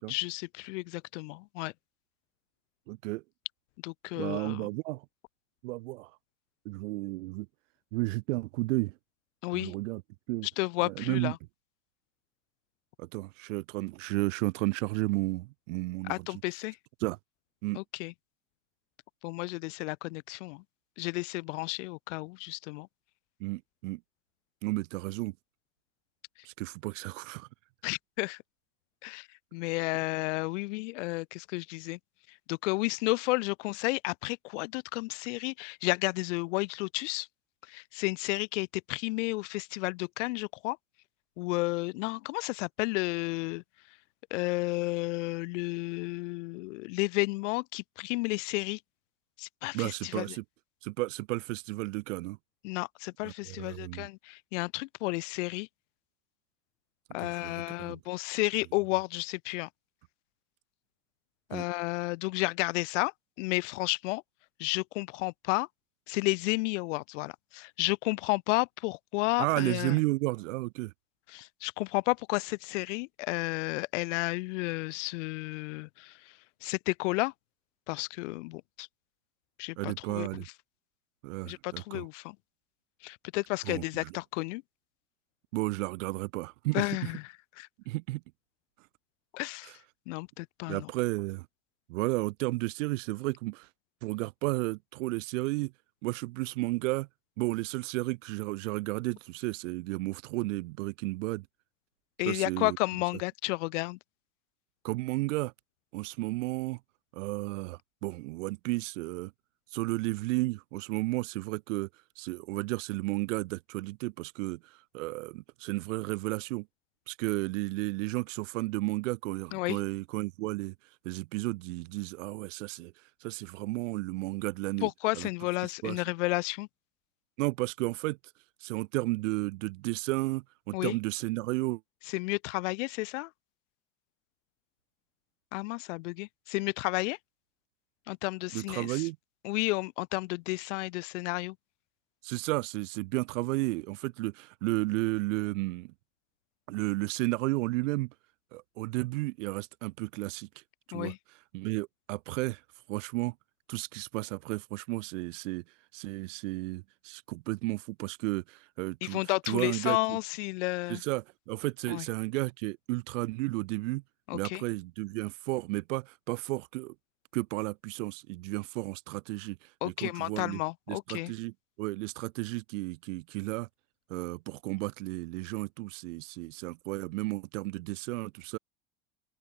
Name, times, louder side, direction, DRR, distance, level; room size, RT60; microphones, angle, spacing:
voice 1, 0.0-1.7 3.8-4.7 9.4-9.7 10.4-11.4 16.1-16.8 17.7-18.1 19.2-20.6 21.0-22.9 27.8-28.4 29.0-32.0 32.5-37.3 37.7-40.8 41.4-43.6 44.3-48.8 49.4-50.4 52.6-55.7 57.1-59.7 61.5-63.1 63.4-64.2 64.6-65.7 66.1-70.0 71.3-76.2 76.6-77.3 77.9-78.9 79.6-80.5 81.4-82.4 83.0-84.6 86.7-87.3 87.6-87.7 89.3-89.7 90.1-90.9 102.2-104.0 119.5-119.8 124.8-126.7 130.7-130.9 132.1-133.3 135.5-137.2 138.1-139.1 139.4-141.5 150.9-151.2 159.0-161.0 161.9-162.0 164.3-164.6 169.8-171.3, left 24 dB, 65° left, 1.2 m, -32 dB
voice 2, 2.9-3.2 4.2-5.1 5.6-6.1 6.6-7.5 7.9-8.9 9.5-10.0 10.3-10.5 10.8-11.3 13.0-16.2 17.0-17.2 17.6-17.8 23.4-24.0 24.6-25.3 26.4-27.5 49.7-50.4 50.8-52.4 53.2-54.1 57.2-58.0 61.5-61.7 69.4-70.9 79.8-80.4 81.2-82.1 83.6-84.1 85.5-87.1 87.9-88.2 89.6-89.7 90.7-91.5 91.9-93.7 94.0-95.7 96.0-97.1 97.4-101.5 102.3-102.8 104.8-105.5 105.9-106.8 107.1-109.3 109.7-111.9 112.2-116.7 117.1-120.7 121.0-124.9 125.2-125.3 125.8-126.0 127.4-128.2 128.6-131.8 138.5-139.2 142.2-145.9 146.7-148.1 148.5-150.5 150.9-151.1 151.5-152.6 152.9-153.3 153.7-155.6 155.9-159.2 159.4-160.2 160.9-164.0 164.3-166.9 167.3-170.6 170.9-173.7 174.1-178.6, right 22 dB, 65° right, 2.6 m, -33 dB
open air
hypercardioid pair, 85°, 41 cm